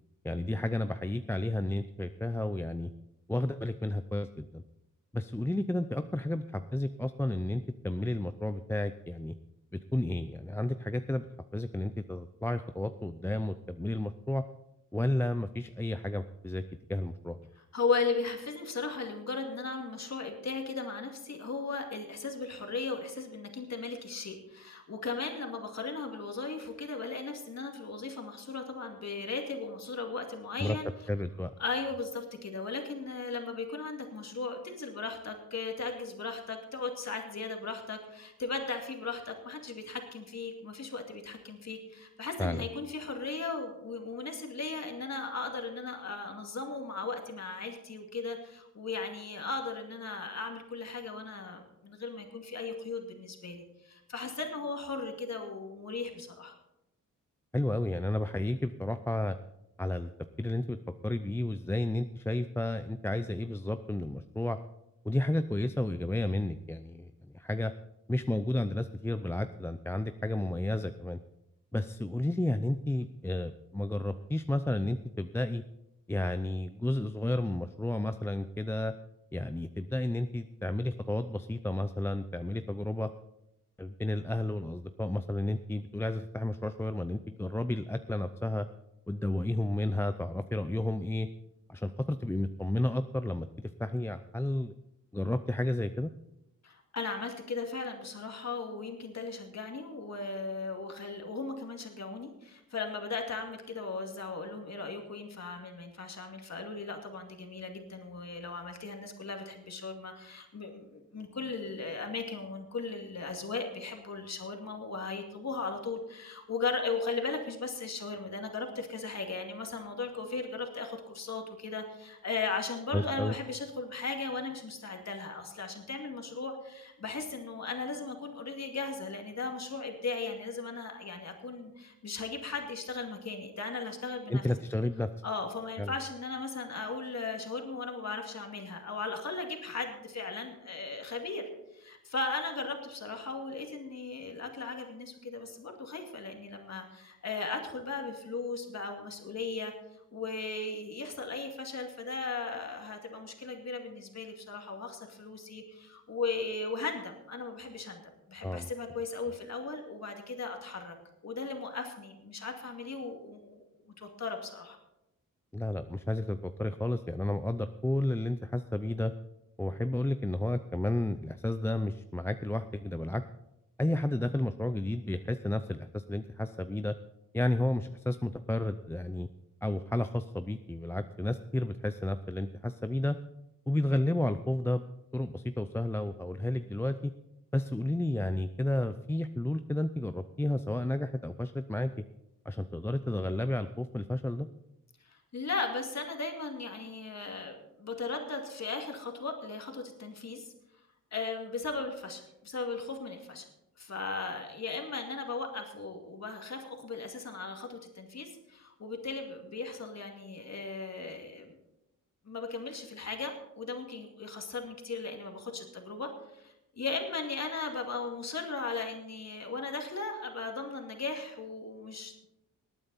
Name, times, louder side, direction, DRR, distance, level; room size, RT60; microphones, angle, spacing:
voice 1, 0.2-2.9 3.3-4.6 5.1-9.3 9.9-11.3 11.5-14.4 14.9-16.6 16.9-17.4 30.6-30.8 31.1-31.5 42.4-42.7 57.5-59.4 59.8-60.1 60.4-60.8 61.0-64.6 65.0-67.7 68.1-71.2 71.7-75.6 76.1-78.9 79.3-83.1 83.8-88.7 89.1-91.3 91.7-93.5 93.8-94.7 95.1-96.1 122.9-123.3 134.3-135.1 135.8-135.9 158.4-158.7 165.5-169.1 169.6-173.2 173.8-177.0 177.3-179.3 179.6-183.2 183.7-184.8 185.1-187.1 187.5-191.9 192.5-194.5, left 1 dB, 5° left, 9 dB, 0.5 m, -32 dB
voice 2, 17.7-30.9 31.6-56.6 96.6-134.4 135.2-149.7 150.1-158.0 158.3-161.0 161.2-163.6 164.0-164.8 195.0-200.5 201.1-203.5 203.8-211.6 212.2-222.3, left 4 dB, 50° left, 3 dB, 2.3 m, -37 dB
19.5 x 9.0 x 4.1 m, 0.87 s
cardioid pair, 80°, 33 cm